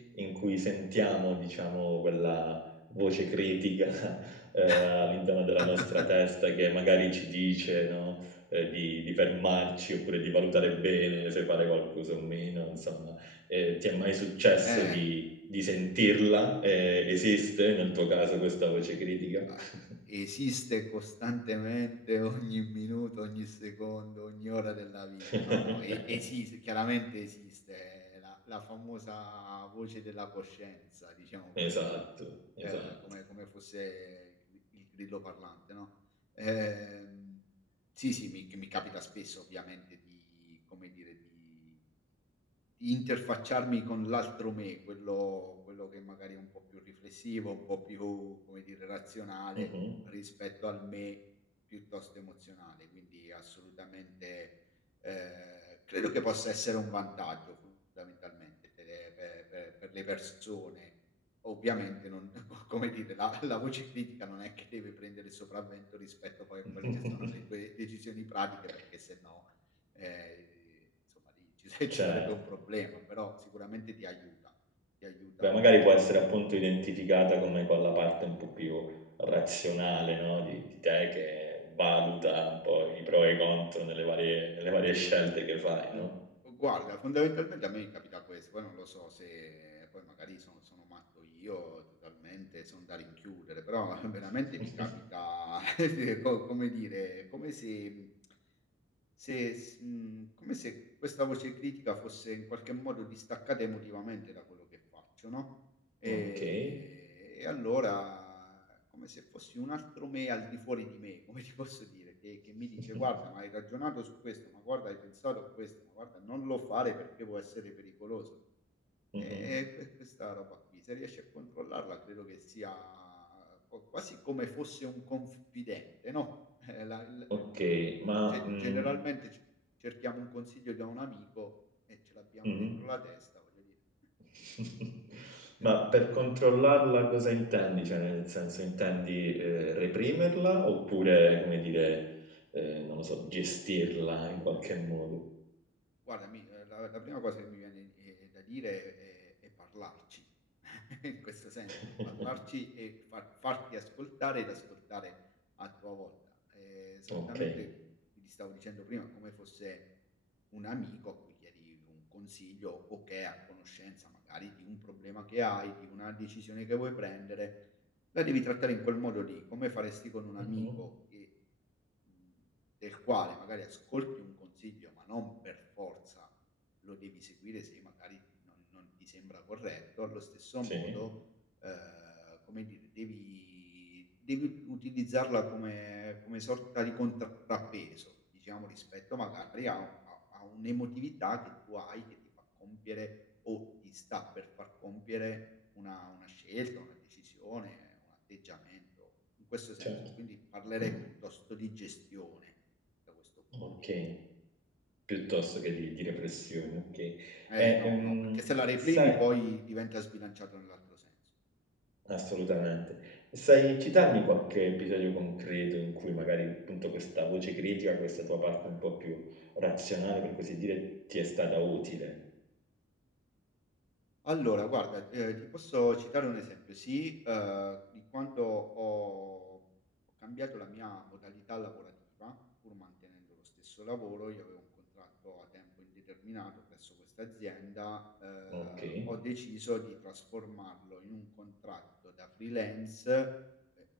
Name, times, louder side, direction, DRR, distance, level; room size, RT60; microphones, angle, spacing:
voice 1, 0.2-2.6 2.9-15.2 15.5-19.7 25.2-26.0 31.6-32.9 49.5-49.9 66.8-67.3 72.0-72.3 75.4-78.8 79.2-86.1 106.1-106.7 119.1-119.5 127.3-128.9 132.4-132.8 134.3-142.0 142.5-145.2 151.6-152.1 157.1-157.6 170.4-170.7 180.7-180.9 199.8-200.0 200.8-200.9 203.5-204.1 205.1-208.4 209.0-209.2 212.1-219.2 219.6-220.8 221.1-222.2 238.5-239.1, right 1 dB, 45° right, 3 dB, 4.4 m, -30 dB
voice 2, 14.6-15.0 19.5-19.7 20.1-31.7 32.6-34.3 34.7-35.9 36.4-37.4 38.0-41.7 42.8-49.7 50.1-51.2 51.7-54.5 55.0-58.5 58.8-60.9 61.4-68.6 69.1-69.4 70.0-70.8 71.4-74.4 75.0-75.6 85.9-86.1 86.4-98.1 99.2-100.7 101.0-104.7 104.9-105.4 106.0-108.6 108.9-118.2 119.2-125.3 125.5-126.3 126.6-127.4 128.3-129.2 129.8-131.5 132.1-133.2 146.1-149.3 149.6-150.2 150.6-155.1 155.6-156.1 156.5-157.7 158.2-159.8 160.5-161.1 161.4-163.9 164.3-167.5 168.1-171.3 172.1-172.2 172.8-176.3 176.8-178.2 178.7-178.9 179.1-181.1 181.6-188.0 188.4-191.4 191.7-192.0 192.6-193.1 193.4-193.6 193.9-195.4 195.8-196.9 197.4-197.8 198.3-198.8 199.5-199.9 200.2-200.9 201.2-202.5 203.1-203.2 207.5-210.8 224.2-229.6 230.2-231.9 232.2-232.3 232.6-233.3 233.6-234.6 235.0-235.9 236.2-236.5 236.8-236.9 237.2-241.8 242.2-243.3, left 2 dB, 35° left, 4 dB, 1.9 m, -39 dB
23.0 x 16.5 x 3.1 m, 0.82 s
head